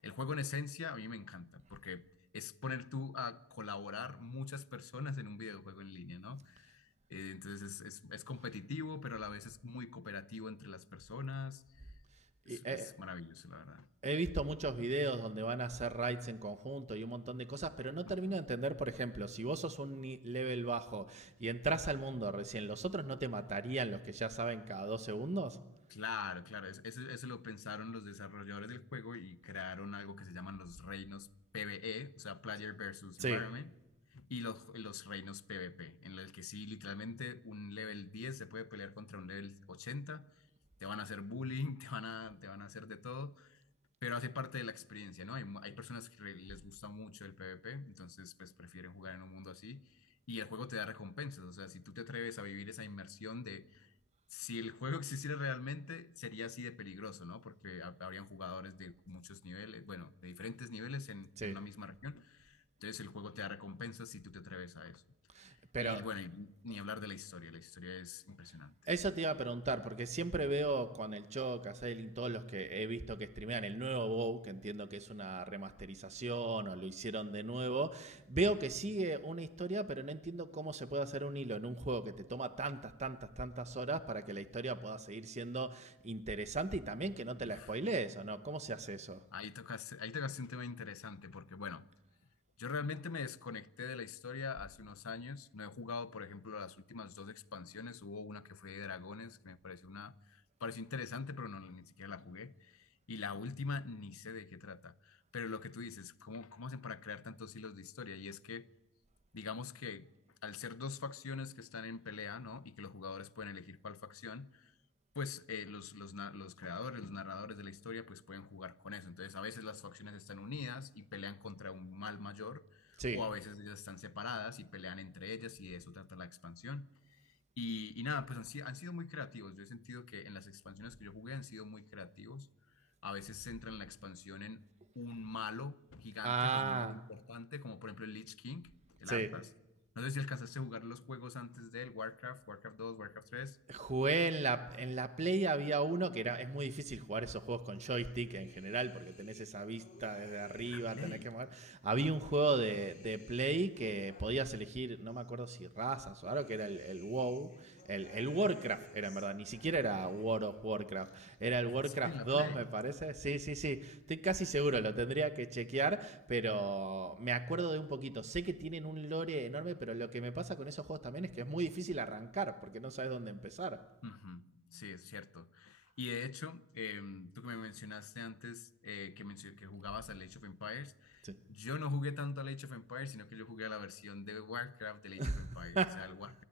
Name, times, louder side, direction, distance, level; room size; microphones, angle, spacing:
voice 1, 0.0-2.1 2.3-11.9 12.5-13.9 18.1-18.4 25.9-31.3 31.5-33.7 34.1-40.3 40.8-43.6 44.0-53.9 54.3-65.0 65.8-68.7 87.4-87.8 89.3-91.9 92.6-108.7 109.3-110.1 110.4-114.7 115.1-127.2 127.6-132.5 133.0-134.6 134.9-138.7 139.0-139.5 140.0-143.6 150.6-151.4 161.7-162.7 164.7-164.9 174.0-186.4, left 5 dB, 75° left, 0.8 m, -44 dB
voice 2, 12.5-12.9 14.0-25.6 33.2-33.4 61.4-61.6 65.3-66.0 66.7-66.8 68.9-89.2 123.0-123.3 136.2-137.0 139.1-139.3 143.7-173.8 181.2-181.4 185.1-186.3, right 2 dB, 30° right, 1.1 m, -36 dB
sound 1, 147.8-151.4 151.9-155.3 155.8-160.6 160.9-161.7 162.0-162.8, left 2 dB, 35° left, 2.8 m, -58 dB
26.5 x 14.0 x 9.9 m
head